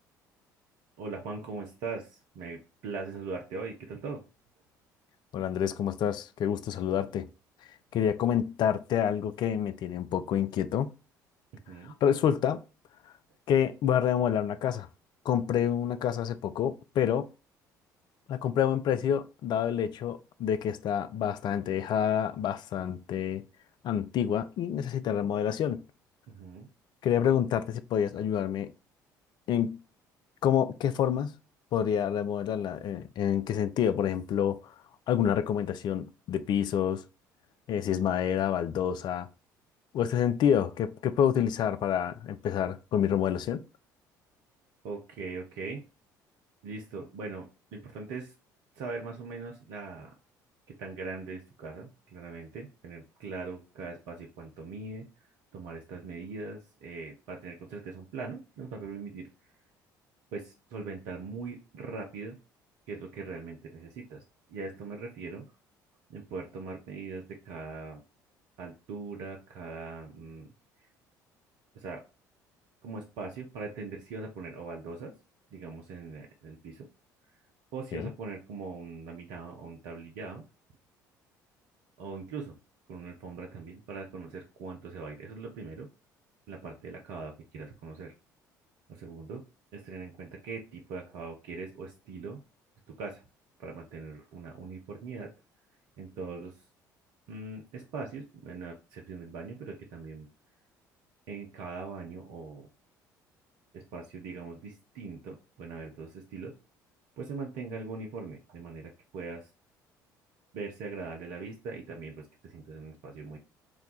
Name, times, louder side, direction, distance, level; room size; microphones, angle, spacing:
voice 1, 1.0-4.2 11.7-12.0 26.3-26.7 44.8-45.8 46.6-48.3 48.8-50.1 50.7-55.1 55.5-59.3 60.3-62.4 62.9-64.2 64.5-65.5 66.1-68.0 68.6-70.5 71.7-72.0 72.8-75.1 75.5-76.9 77.7-80.4 82.0-82.6 82.9-85.9 86.5-88.1 88.9-89.4 89.7-92.4 92.9-93.2 93.6-95.3 96.0-96.6 97.3-100.3 101.3-102.7 103.7-106.5 107.2-109.5 110.5-113.4, right 4 dB, 65° right, 0.5 m, -41 dB
voice 2, 5.3-7.3 7.9-10.9 11.8-12.6 13.5-14.9 15.3-17.3 18.3-23.4 23.8-25.8 27.0-28.7 29.5-29.8 30.4-31.3 31.7-34.7 35.1-37.0 37.7-39.3 39.9-43.6 77.9-78.1, left 9 dB, 50° left, 0.3 m, -28 dB
2.5 x 2.2 x 3.9 m
figure-of-eight pair, 55°, 10 cm